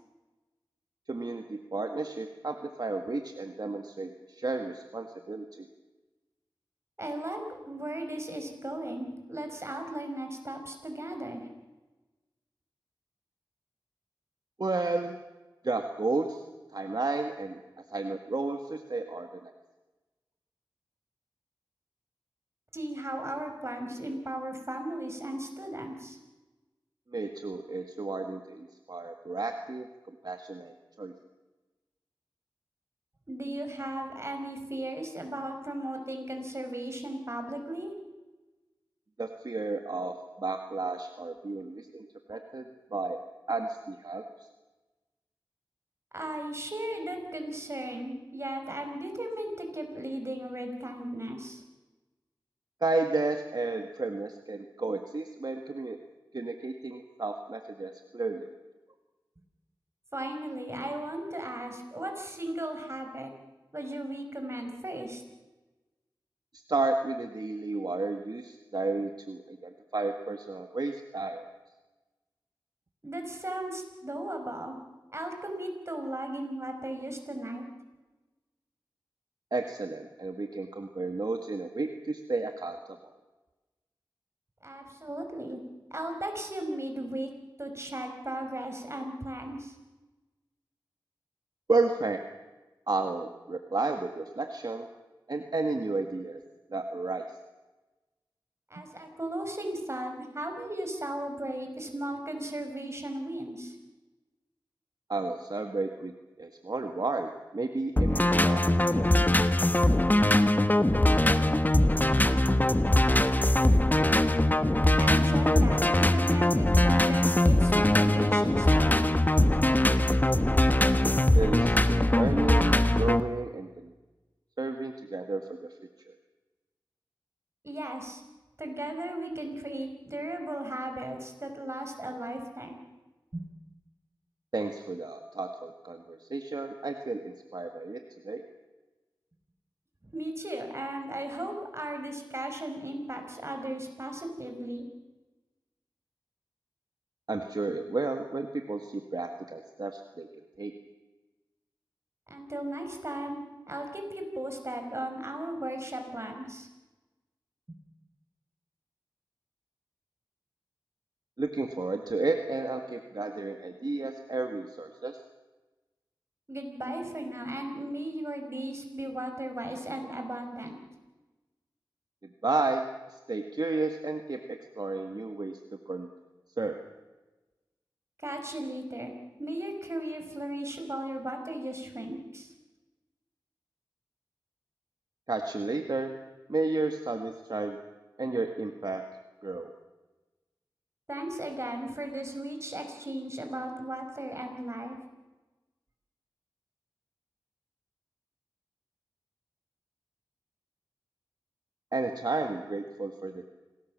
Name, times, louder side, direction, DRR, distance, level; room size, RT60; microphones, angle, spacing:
voice 1, 1.1-5.7 14.6-15.2 15.6-16.4 16.7-17.6 17.9-19.5 27.1-29.9 30.2-31.1 39.2-42.6 42.9-43.2 43.5-44.2 52.8-56.0 56.3-58.5 66.7-71.5 79.5-83.0 91.7-92.2 92.9-94.9 95.3-96.4 96.7-97.3 105.1-106.1 106.4-109.1 121.3-123.9 124.6-125.7 134.5-138.4 147.3-150.3 150.6-150.7 161.4-165.2 172.4-175.6 175.9-176.1 176.6-176.8 185.3-186.1 186.5-187.8 188.2-189.0 189.4-189.7 201.9-203.5, right 3 dB, 55° right, 5 dB, 1.8 m, -32 dB
voice 2, 7.0-11.5 22.7-26.2 33.3-37.9 46.1-51.6 60.1-63.3 63.7-65.2 73.0-74.8 75.1-77.7 84.6-85.6 85.9-87.3 87.6-89.8 98.7-103.8 115.0-119.0 127.6-128.2 128.6-132.8 133.3-133.5 140.0-144.9 152.3-153.4 153.7-156.7 166.5-170.8 178.2-179.1 179.4-182.5 191.1-195.0, right 1 dB, 35° right, 4 dB, 5.4 m, -36 dB
sound 1, 108.0-123.2, left 1 dB, 20° left, 1.3 m, -22 dB
27.0 x 19.5 x 7.5 m, 1.1 s
wide cardioid pair, 60°, 8 cm